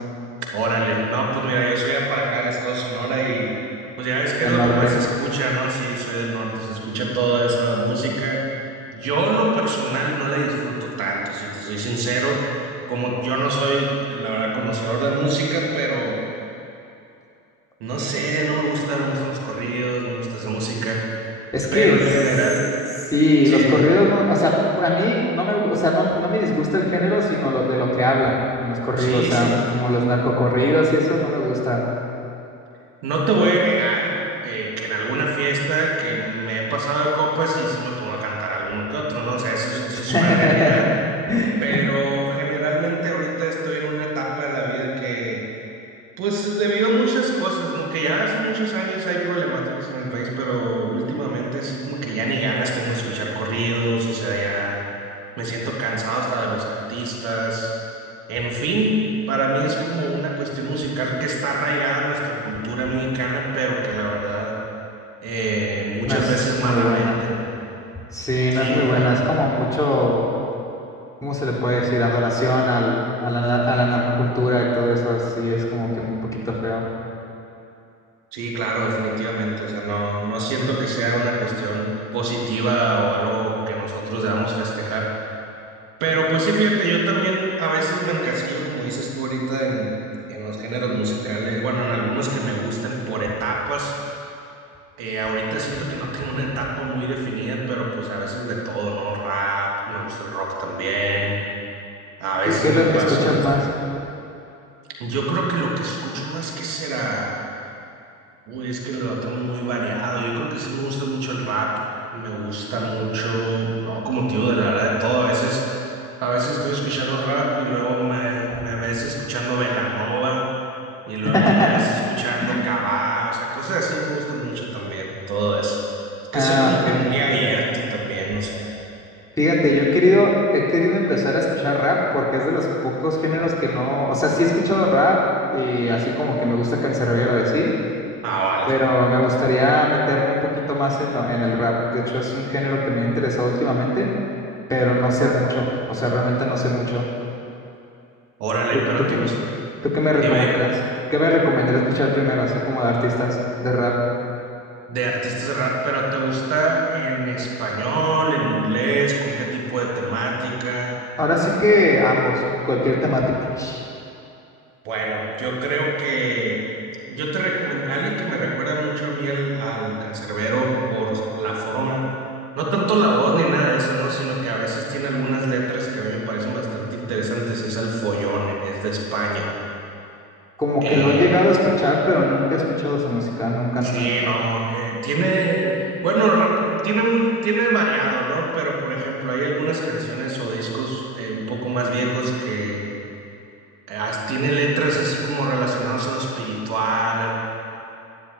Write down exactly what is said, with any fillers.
Órale, no, pues mira, yo soy ya para acá del estado de Sonora y pues ya ves que es Del lo que más se norte. escucha, ¿no? Sí, soy del norte, se escucha toda esa música. Yo en lo personal no la disfruto tanto, si te soy sincero, como yo no soy, la verdad, conocedor de música, pero no sé, no me gusta, no me gustan los corridos, no me gusta esa música, Es pero que en general, sí, los sí, corridos, no, o sea, para mí no me, o sea, no, no me disgusta el género, sino lo de lo que hablan en los corridos, o sí, sea, sí. como los narcocorridos y eso no me gusta. No te voy a negar eh, que en alguna fiesta que me he pasado de copas y sí me pongo a cantar alguno que otro, ¿no? O sea, eso, es- eso es una realidad. Pero generalmente ahorita estoy en una etapa de la vida que, pues debido a muchas cosas, ¿no? Que ya hace muchos años hay problemáticas en el país, pero últimamente así como que ya ni ganas tengo de escuchar corridos, o sea, ya me siento cansado hasta de los artistas. En fin, para mí es como una cuestión musical que está arraigada en nuestra cultura mexicana, pero que la verdad eh, No muchas es veces muy buena. malamente. Sí, no es muy Sí, buena, es como mucho, ¿cómo se le puede decir? Adoración al, a la, a la narcocultura y todo eso, sí, es como que un poquito feo. sí, claro, definitivamente. O sea, no, no siento que sea una cuestión positiva o algo que nosotros debamos festejar. Pero pues sí, fíjate, yo también a veces me encasillo, como dices tú ahorita, en, en los géneros musicales, bueno, en algunos que me gustan por etapas. Eh, ahorita siento que no tengo una etapa muy definida, pero pues a veces de todo, ¿no? Rap, me gusta el rock también. A ¿Qué, qué veces es me lo que escuchas paso. más? Yo creo que lo que escucho más que será. Uy, es que lo tengo muy variado. Yo creo que sí me gusta mucho el rap. Me gusta mucho. No, como te digo, de la verdad de todo. A veces, a veces estoy escuchando rap y luego me, me ves escuchando Belanova y luego me ves escuchando Cabá. O sea, cosas así me gustan mucho también. Todo eso. Es que soy Ah, como que ok. muy abierto también, no sé. Fíjate, yo he querido, he querido empezar a escuchar rap porque es de los pocos géneros que no, o sea, sí he escuchado rap y así como que me gusta Canserbero y así, Ah, vale. pero me gustaría meterme un poquito más en, lo- en el rap. De hecho, es un género que me ha interesado últimamente, pero no sé mucho, o sea, realmente no sé mucho. Órale, ¿Tú, pero tú, te qué- gusta. tú qué me Dime, dime. recomendarías? ¿Qué me recomendarías escuchar primero, así como de artistas de rap? De artistas de rap, pero ¿te gusta en español, en inglés, con qué tipo de temática? Ahora sí que ambos, cualquier temática. Bueno, yo creo que yo te recomiendo, alguien que me recuerda mucho a mí al, al Cancerbero por la forma, no tanto la voz ni nada de eso, ¿no? Sino que a veces tiene algunas letras que a mí me parecen bastante interesantes, es el Follón, es de España. Como que lo he Eh, llegado a escuchar, pero nunca he escuchado su música, nunca, nunca. Sí, no, eh, tiene, bueno, ra- tiene muy, tiene variado, ¿no? Pero por ejemplo, hay algunas canciones o discos eh, un poco más viejos que eh, as- tiene letras así como relacionadas a lo espiritual,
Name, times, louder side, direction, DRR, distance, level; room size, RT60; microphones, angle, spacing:
voice 1, 0.5-3.5 4.0-8.4 8.9-12.4 12.9-16.2 17.8-21.0 21.7-22.7 23.4-23.9 24.2-24.3 29.0-29.6 33.0-34.2 34.4-40.9 41.6-45.4 46.2-54.8 55.4-57.7 58.3-59.0 59.3-64.6 65.2-67.5 68.5-69.3 78.3-85.2 86.0-89.9 90.3-94.1 95.0-101.3 102.2-103.4 105.0-107.3 108.5-111.8 112.1-115.9 116.2-120.4 121.1-125.8 126.3-128.7 138.2-138.7 145.2-145.3 148.4-149.3 150.2-150.5 154.9-161.0 164.8-166.6 167.1-172.1 172.6-179.5 180.8-181.3 183.8-192.8 193.9-197.3, right 2 dB, 65° right, -2 dB, 3.1 m, -24 dB
voice 2, 4.4-4.9 21.5-22.0 23.1-31.8 40.1-40.7 41.3-41.5 66.0-67.1 68.1-70.2 71.2-76.2 76.4-76.8 102.4-103.6 118.5-118.6 121.3-121.8 122.4-122.7 126.3-127.1 129.4-135.2 135.5-137.7 138.7-144.1 144.7-147.0 148.7-148.8 149.1-149.2 149.8-150.7 151.1-153.9 161.2-163.8 180.6-184.3, left 1 dB, 10° left, -4 dB, 4.8 m, -20 dB
15.0 x 12.0 x 7.7 m, 2.7 s
hypercardioid pair, 70°, 41 cm